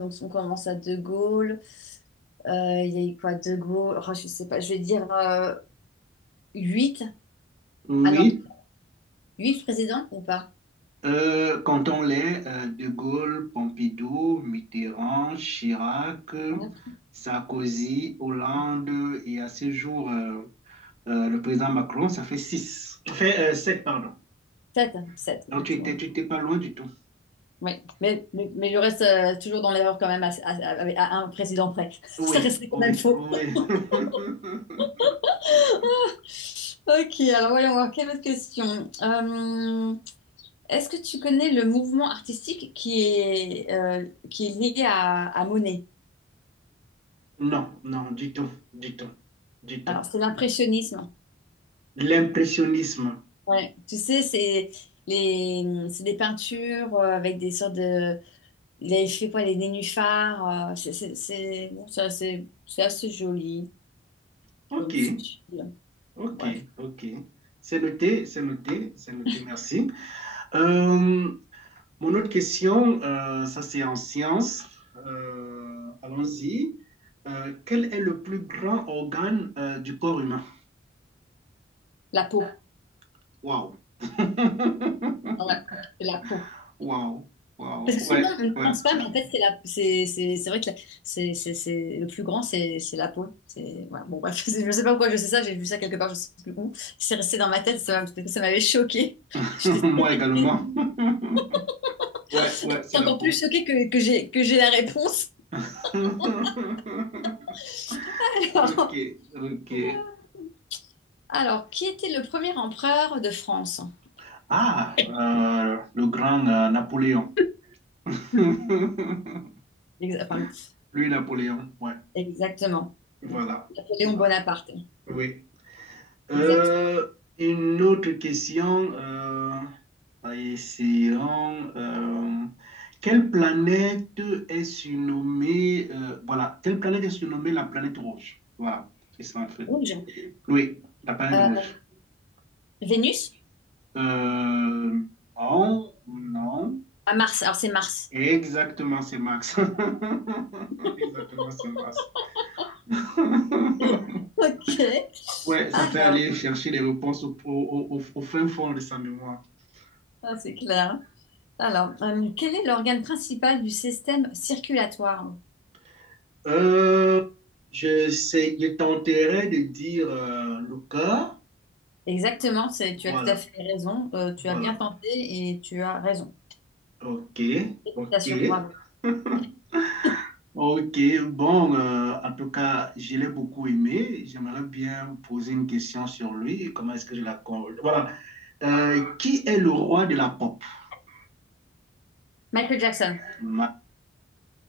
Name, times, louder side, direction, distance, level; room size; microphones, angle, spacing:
voice 1, 0.0-1.6 2.4-5.6 6.5-7.1 8.0-8.3 9.4-10.5 16.5-16.7 24.8-26.0 27.6-31.9 32.3-34.0 34.8-40.0 40.7-45.8 49.9-51.1 53.5-58.2 58.8-63.7 64.8-65.0 65.5-65.7 66.3-66.5 69.3-69.4 82.1-82.5 85.4-85.6 86.0-86.4 87.9-99.7 100.3-100.5 101.8-102.7 102.9-105.2 106.2-106.5 107.2-108.9 109.7-110.5 111.3-113.9 115.0-115.1 117.4-117.5 118.3-118.4 120.0-120.5 122.1-122.9 123.2-123.4 123.9-124.8 126.3-126.6 139.7-140.0 141.3-141.7 142.8-143.3 147.1-148.1 150.8-151.5 151.8-152.8 153.8-154.0 154.4-156.2 160.2-161.0 161.6-165.3 172.1-176.3 178.1-178.7 180.0-180.1 188.7-188.8 192.5-193.2, left 5 dB, 90° left, 0.4 m, -25 dB
voice 2, 7.8-8.4 11.0-16.7 17.2-24.1 25.5-26.9 32.2-34.9 47.4-49.1 49.6-50.0 52.0-53.2 64.7-65.3 66.2-67.3 67.7-71.7 72.0-74.7 74.9-76.8 77.2-80.5 82.4-82.5 83.4-85.9 86.2-87.3 87.6-88.3 88.6-89.0 99.3-101.6 102.3-103.3 105.5-107.4 107.9-108.2 108.6-110.0 114.2-117.3 118.1-119.5 120.3-120.5 120.9-122.0 123.2-123.7 124.2-124.3 125.1-126.0 126.3-127.1 127.4-129.8 130.2-138.8 139.2-139.7 140.2-141.7 143.9-145.1 145.4-146.8 148.1-152.0 152.4-152.5 152.9-154.2 154.7-154.9 155.5-159.4 166.4-167.3 167.7-171.4 173.1-173.4 174.5-174.8 177.0-178.6 179.0-180.3 180.6-191.2 193.0-193.7, right 2 dB, 35° right, 0.5 m, -26 dB
3.0 x 2.0 x 3.8 m
head